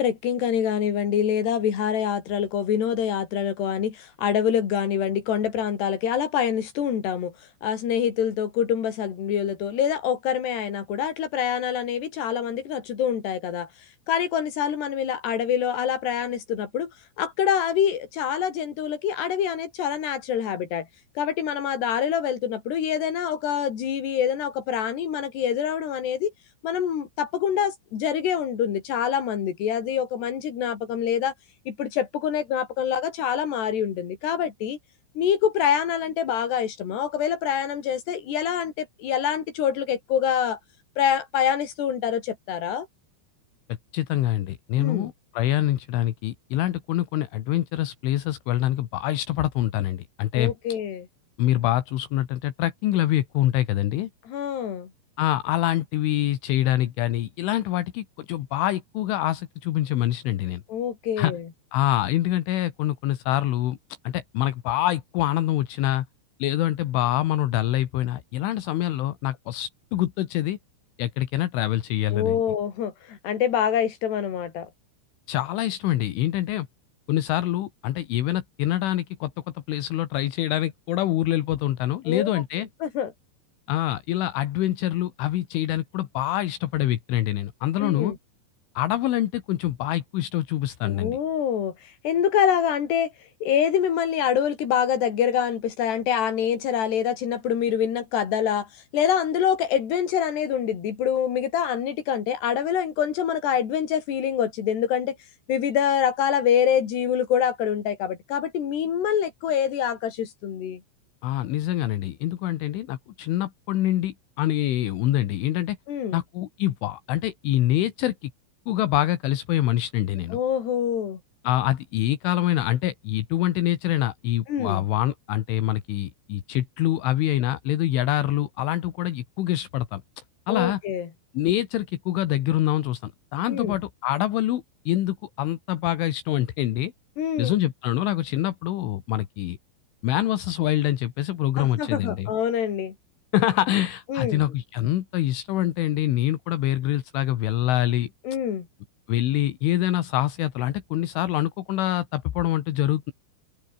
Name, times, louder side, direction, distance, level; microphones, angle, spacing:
voice 1, 0.0-7.3 7.6-13.7 14.1-16.9 17.2-20.9 21.2-26.3 26.6-31.3 31.7-34.8 35.2-40.6 41.0-42.9 44.8-45.1 50.3-51.1 54.3-54.9 60.7-61.4 72.1-74.7 82.1-82.3 82.8-83.1 87.8-88.2 90.9-91.7 92.0-93.1 93.4-98.7 98.9-105.2 105.5-110.8 115.9-116.2 120.3-121.2 124.5-124.8 130.5-131.1 133.5-133.8 137.2-137.6 141.6-142.9 144.1-144.4 148.3-148.7, left 9 dB, 60° left, 5.2 m, -25 dB
voice 2, 43.7-50.5 51.4-54.1 55.2-60.6 61.2-61.3 61.7-63.8 64.1-66.1 66.4-70.6 71.0-72.4 75.3-76.7 77.1-82.7 83.7-88.1 88.8-91.2 111.2-115.8 116.1-118.3 118.7-120.4 121.4-130.0 130.5-130.8 131.4-136.9 137.4-139.6 140.0-142.3 143.3-148.1 149.1-153.1, left 14 dB, 75° left, 4.0 m, -25 dB
omnidirectional pair, 5.7 m